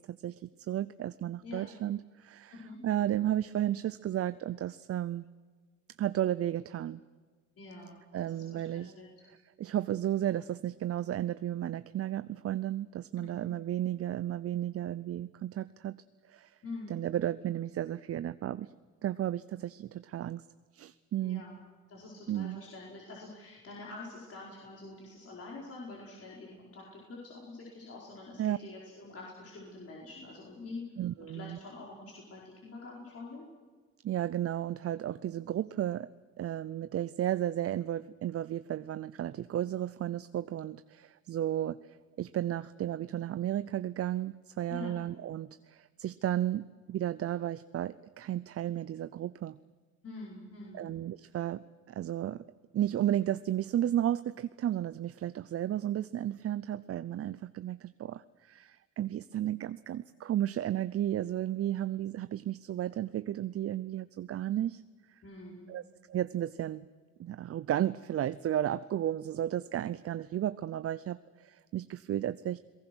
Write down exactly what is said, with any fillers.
tatsächlich zurück, erst mal nach Ja. Deutschland. Mhm. Ja, dem habe ich vorhin tschüss gesagt und das, ähm, hat dolle wehgetan. Ja, das ist Ähm, weil ich verständlich. ich hoffe so sehr, dass das nicht genauso endet wie mit meiner Kindergartenfreundin, dass man da Mhm. immer weniger immer weniger irgendwie Kontakt hat. Denn der Mhm. bedeutet mir nämlich sehr, sehr viel. Davor habe ich davor habe ich tatsächlich total Angst. Mhm. Ja, das ist total Mhm. verständlich. Also, deine Angst ist gar nicht mehr so dieses Alleinesein, weil du schnell eben Kontakte knüpfst offensichtlich auch, sondern es Ja. geht dir jetzt um ganz bestimmte Menschen, also um ihn und vielleicht Mhm. schon auch noch 'n Stück weit die Kindergartenfreundin? Ja, genau und halt auch diese Gruppe, ähm, mit der ich sehr, sehr, sehr involv involviert war. Wir waren 'ne relativ größere Freundesgruppe und so ich bin nach dem Abitur nach Amerika gegangen, zwei Jahre Ja. lang und als ich dann wieder da war, ich war kein Teil mehr dieser Gruppe. Mhm, mhm. Ähm, ich war also, nicht unbedingt, dass die mich so 'n bisschen rausgekickt haben, sondern dass ich mich vielleicht auch selber so 'n bisschen entfernt habe, weil man einfach gemerkt hat: „Boah, irgendwie ist da 'ne ganz, ganz komische Energie.“ Also, irgendwie haben die habe ich mich so weiterentwickelt und die irgendwie halt so gar nicht. Mhm. Das klingt jetzt 'n bisschen, ja, arrogant vielleicht sogar oder abgehoben, so sollte das gar eigentlich gar nicht rüberkommen, aber ich habe mich gefühlt, als wäre ich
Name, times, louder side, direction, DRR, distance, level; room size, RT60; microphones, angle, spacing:
voice 1, 0.0-5.2 6.0-7.0 8.1-8.9 9.6-16.0 16.3-16.5 16.9-18.7 19.0-20.4 20.7-21.4 22.3-22.6 28.4-28.6 31.0-31.6 34.0-36.1 36.4-49.6 50.7-52.4 52.7-64.8 65.7-65.8 66.1-66.9 67.2-72.6, right 12 dB, 50° right, 15 dB, 0.6 m, -33 dB
voice 2, 1.4-1.8 2.5-2.8 7.6-9.1 13.2-13.5 16.6-17.0 21.2-21.6 21.9-30.8 31.2-33.5 44.7-45.0 50.0-50.9 65.2-65.7, left 2 dB, 50° left, -4 dB, 4.9 m, -46 dB
30.0 x 18.5 x 6.2 m, 1.4 s
cardioid pair, 90°, 30 cm